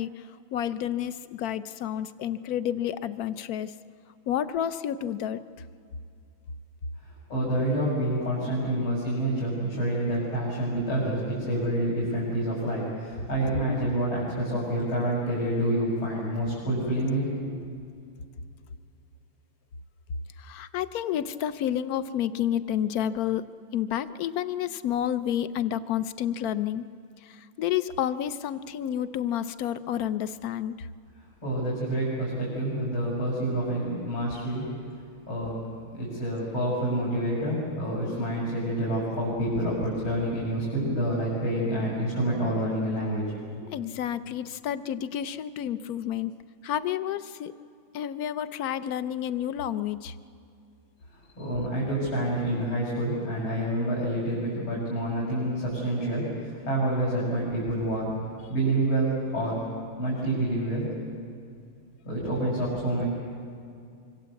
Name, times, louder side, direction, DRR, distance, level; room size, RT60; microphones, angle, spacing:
voice 1, 0.0-3.7 4.3-5.4 20.4-23.5 23.7-26.9 27.2-30.9 43.7-46.3 46.6-47.5 47.9-50.1, left 10 dB, 60° left, 13 dB, 1.0 m, -30 dB
voice 2, 7.3-17.5 31.4-34.7 35.3-35.7 36.0-43.7 51.4-58.1 58.5-59.6 60.0-60.9 62.1-63.0, right 1 dB, 85° left, -7 dB, 7.0 m, -28 dB
25.0 x 24.5 x 8.3 m, 2.4 s
omnidirectional pair, 2.2 m